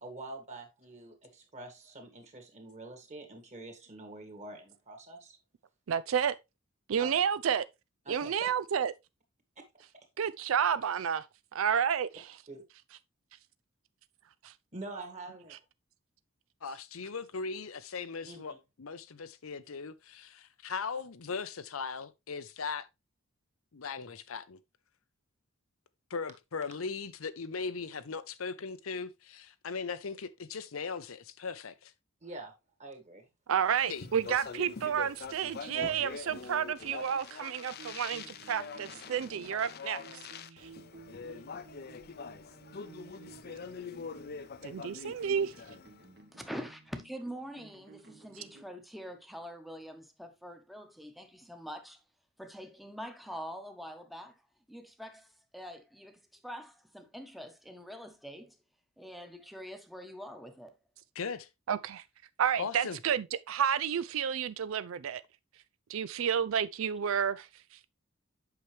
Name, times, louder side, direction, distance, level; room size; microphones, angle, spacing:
voice 1, 0.0-5.4 7.0-7.1 8.1-8.4 9.7-10.1 12.5-12.6 14.7-15.6 18.2-18.6 32.2-32.5 32.8-33.3, right 2 dB, 35° right, 2.2 m, -46 dB
voice 2, 5.9-6.3 6.9-7.6 8.1-8.9 10.2-11.3 11.5-12.2 14.4-14.5 33.5-40.2 40.6-40.7 44.6-45.5 61.7-62.0 62.4-65.2 65.9-67.5, right 8 dB, 70° right, 0.4 m, -30 dB
voice 3, 16.6-22.9 23.7-24.6 26.1-31.9 33.9-34.0 61.1-61.5 62.6-63.0, left 5 dB, 85° left, 0.7 m, -38 dB
Speech, 33.7-46.1, left 5 dB, 50° left, 0.6 m, -44 dB
sound 1, 37.7-48.7, right 4 dB, 50° right, 1.4 m, -55 dB
voice 4, 46.3-52.0 52.4-54.4 54.7-58.6 59.0-60.7, equal, ahead, 1.0 m, -45 dB
8.3 x 5.8 x 3.2 m
head